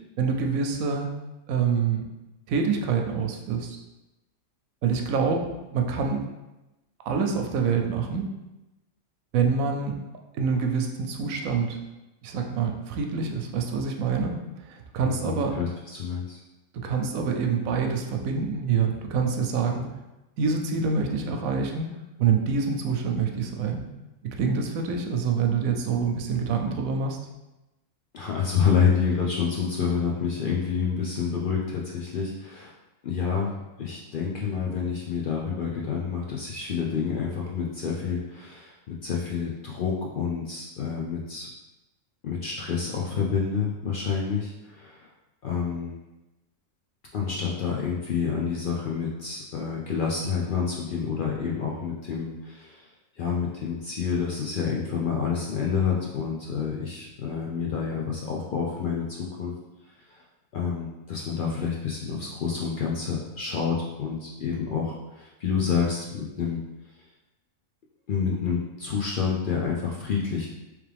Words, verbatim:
wenn du gewisse, ähm, Tätigkeiten ausführst. Weil ich glaube, man kann alles auf der Welt machen, wenn man in 'nem gewissen Zustand, ich sage mal, friedlich ist. Weißt du, was ich meine? Du kannst Ich aber weiß, was du meinst. du kannst aber eben beides verbinden hier. Du kannst dir sagen: „Diese Ziele möchte ich erreichen und in diesem Zustand möchte ich sein.“ Wie klingt das für dich? Also, wenn du dir jetzt so 'n bisschen Gedanken drüber machst? Also, allein hier grad schon zuzuhören, hat mich irgendwie 'n bisschen beruhigt tatsächlich. Ja, ich denke mal, wenn ich mir darüber Gedanken mache, dass ich viele Dinge einfach mit sehr viel mit sehr viel Druck und, äh, mit mit Stress auch verbinde wahrscheinlich, ähm, anstatt da irgendwie an die Sache mit, äh, Gelassenheit ranzugehen oder eben auch mit dem ja, mit dem Ziel, dass es ja irgendwann mal alles 'n Ende hat und, äh, ich, äh, mir da ja was aufbaue für meine Zukunft, ähm, dass man da vielleicht bisschen aufs Große und Ganze schaut und eben auch, wie du sagst, mit 'nem mit 'nem Zustand, der einfach friedlich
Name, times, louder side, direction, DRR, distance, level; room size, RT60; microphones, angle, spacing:
voice 1, 0.2-1.1 1.5-2.0 2.5-3.8 4.8-6.2 7.1-8.3 9.3-10.0 10.3-11.8 12.2-15.5 16.7-19.9 20.4-21.9 22.2-23.8 24.2-27.2, right 5 dB, 90° right, 3 dB, 1.0 m, -26 dB
voice 2, 15.0-16.4 28.1-32.7 33.0-33.5 33.8-41.5 42.2-45.1 45.4-45.9 47.1-52.9 53.1-59.5 60.1-60.2 60.5-66.6 68.1-70.5, left 6 dB, 70° left, -2 dB, 0.5 m, -28 dB
3.3 x 3.3 x 3.3 m, 1.0 s
omnidirectional pair, 1.4 m